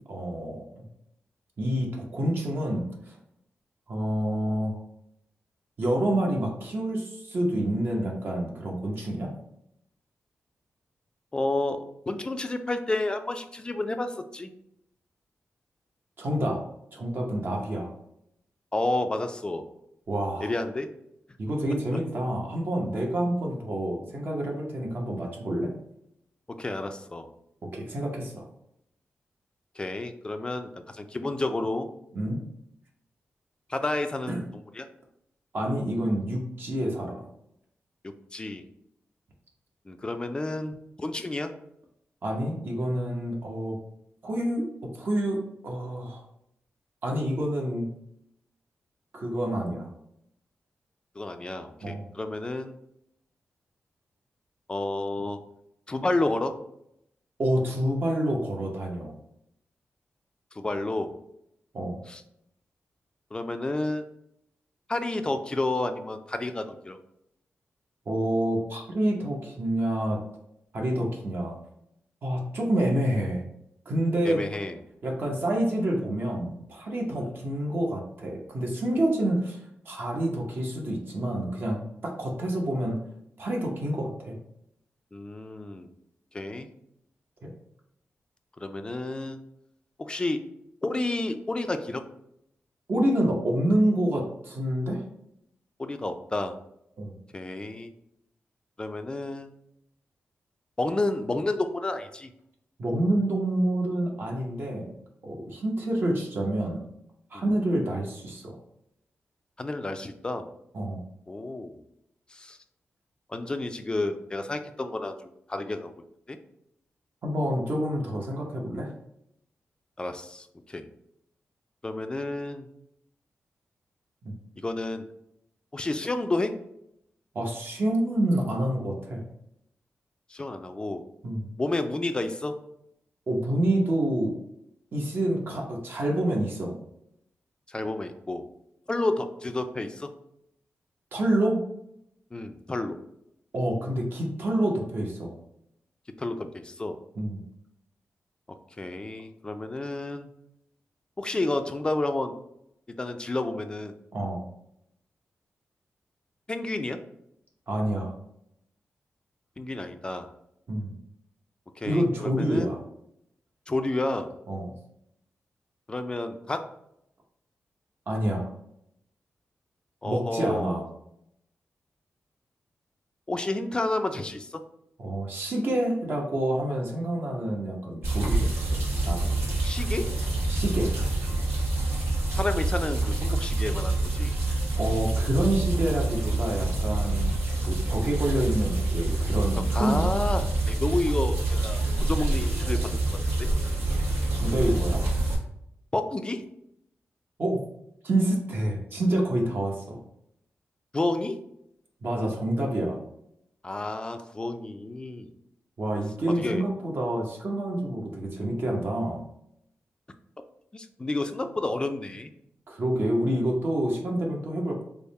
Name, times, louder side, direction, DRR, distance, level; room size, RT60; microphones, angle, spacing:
voice 1, 0.1-0.8 1.6-3.1 3.9-4.8 5.8-9.3 16.2-16.6 16.9-17.9 20.1-20.5 21.4-25.7 27.7-28.5 32.1-32.4 34.3-34.4 35.5-37.2 42.2-43.8 44.2-46.2 47.0-47.9 49.1-49.9 51.8-52.1 57.4-59.1 61.7-62.0 68.1-70.2 70.7-71.6 72.2-73.4 73.9-74.6 75.0-83.0 83.4-84.4 87.4-87.5 92.9-95.1 97.0-97.1 102.8-104.9 105.2-106.8 107.3-108.6 110.7-111.0 117.2-118.9 124.2-124.4 127.3-129.2 131.2-131.5 133.3-134.3 134.9-136.8 141.1-141.6 143.5-145.4 147.2-147.4 154.1-154.4 157.7-158.1 160.7-161.0 161.8-162.8 164.5-164.7 168.1-168.5 170.0-170.9 175.0-179.3 180.5-180.9 184.8-187.3 187.7-190.0 194.3-195.0 197.4-197.6 198.0-200.0 202.0-203.0 205.8-209.2 212.7-214.8, right 1 dB, 50° right, 0 dB, 0.8 m, -28 dB
voice 2, 11.3-14.5 18.7-19.6 20.4-20.9 26.5-27.3 29.8-31.9 33.7-34.4 34.7-34.9 38.0-38.6 39.9-41.5 51.2-52.7 54.7-55.4 55.9-56.6 60.5-61.2 62.1-62.2 63.3-64.0 64.9-67.0 74.2-74.8 77.2-77.3 85.1-85.9 86.3-86.7 88.6-89.4 90.0-90.5 90.8-92.0 95.8-96.5 97.3-97.9 98.8-99.5 100.8-102.3 107.3-107.4 109.6-110.5 111.3-111.8 112.3-112.6 113.3-115.9 116.3-116.4 120.0-120.9 121.8-122.7 124.6-125.1 125.7-126.5 130.3-131.0 131.6-132.6 137.7-138.4 138.9-140.1 142.3-143.0 146.2-147.0 148.8-150.3 151.2-152.4 152.9-153.9 156.5-157.0 159.6-160.3 161.8-162.7 163.7-164.3 165.9-166.7 170.0-170.8 173.3-174.6 179.6-180.1 182.3-184.3 189.6-193.5 195.9-196.4 200.9-201.4 203.6-205.3 206.4-206.6 210.7-212.3, left 2 dB, 20° left, 8 dB, 0.3 m, -30 dB
sound 1, 178.0-195.3, right 2 dB, 80° right, 1.2 m, -26 dB
3.5 x 2.0 x 4.1 m, 0.77 s
wide cardioid pair, 110°, 4 cm